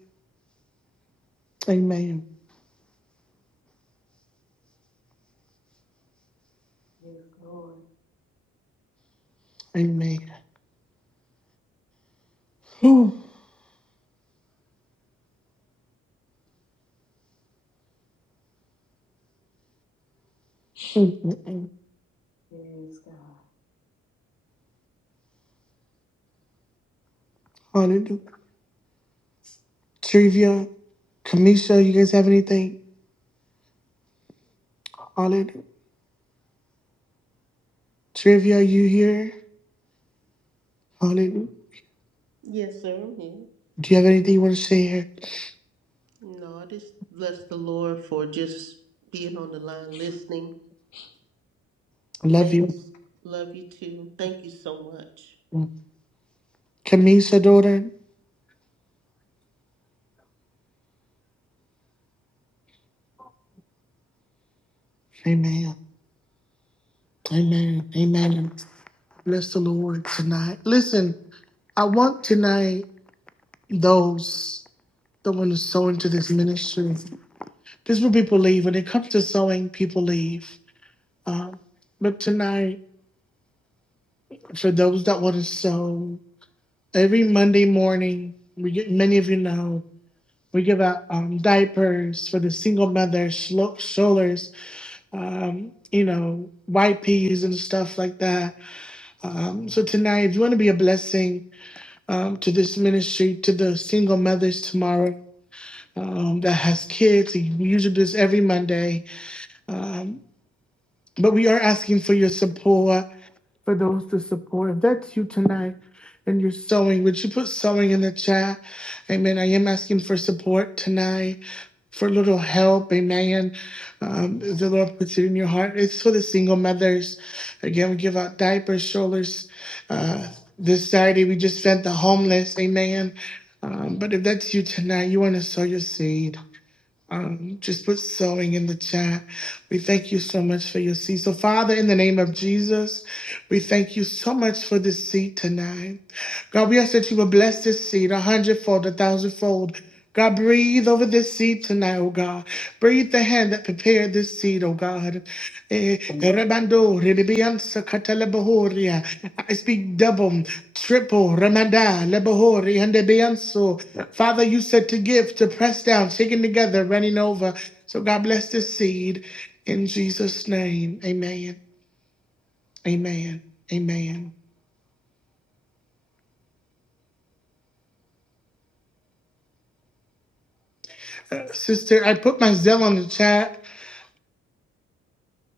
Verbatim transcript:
Amen. Yes, Lord. Amen. Whew. Mm-mm-mm. Yes, God. Hallelujah. Trivia, Kamisha, you guys have anything? Hallelujah. Trivia, you here? Hallelujah. Yes, sir. I'm here. Do you have anything you want to share? No, I just bless the Lord for just being on the line listening. I love Thank you. you. Love you too. Thank you so much. Kamisha, daughter. Amen. Amen. Amen. Bless the Lord tonight. Listen, I want tonight those that want to sow into this ministry. This is where people leave. When it comes to sowing, people leave. Uh, but tonight, for those that want to sow, every Monday morning, we get many of you know, we give out um, diapers for the single mothers, shlo- strollers, um, you know, white peas and stuff like that. Um, so tonight, if you want to be a blessing um, to this ministry, to the single mothers tomorrow um, that has kids, we usually do this every Monday. Um, but we are asking for your support, for those to support. If that's you tonight and you're sewing, would you put sewing in the chat? Amen. I am asking for support tonight, for a little help. Amen. Um, if the Lord puts it in your heart. It's for the single mothers. Again, we give out diapers, strollers. Uh, this Saturday, we just fed the homeless. Amen. Um, but if that's you tonight, you want to sow your seed. Um, just put sowing in the chat. We thank you so much for your seed. So, Father, in the name of Jesus, we thank you so much for this seed tonight. God, we ask that you will bless this seed a hundredfold, a thousandfold. God, breathe over this seed tonight, oh God. Breathe the hand that prepared this seed, oh God. Eh, Rebando, Rebibiansa, Catalabahoria. I speak double, triple, Ramanda, Lebahori, and Debianso. Father, you said to give, to press down, shaking together, running over. So God bless this seed in Jesus' name. Amen. Amen. Amen. Uh, sister, I put my Zelle on the chat.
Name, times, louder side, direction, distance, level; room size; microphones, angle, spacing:
voice 1, 1.7-2.2 9.7-10.2 12.8-13.1 21.0-21.7 27.7-28.2 30.0-30.7 31.2-32.7 35.2-35.5 38.1-39.3 41.0-41.5 43.8-45.5 52.2-52.7 55.5-55.7 56.9-57.9 65.2-65.7 67.2-68.5 69.3-71.1 71.8-72.8 73.7-74.6 75.2-77.0 77.9-80.5 81.3-81.6 82.0-82.8 84.5-86.2 86.9-89.8 90.5-105.1 105.5-110.2 111.2-113.0 113.7-115.7 116.3-121.6 121.9-136.3 137.1-149.7 150.1-159.2 159.5-171.5 172.8-173.4 173.7-174.3 181.0-184.0, left 1 dB, 5° left, 0.6 m, -20 dB
voice 2, 7.0-7.8 20.7-21.0 21.4-21.5 22.5-23.4 49.9-50.1 50.9-51.1, left 4 dB, 85° left, 1.6 m, -43 dB
voice 3, 42.4-43.5 46.2-48.7 49.1-50.5 52.4-52.7 53.2-55.3, right 8 dB, 80° right, 1.2 m, -32 dB
12.5 x 5.7 x 4.2 m
cardioid pair, 90°, 30 cm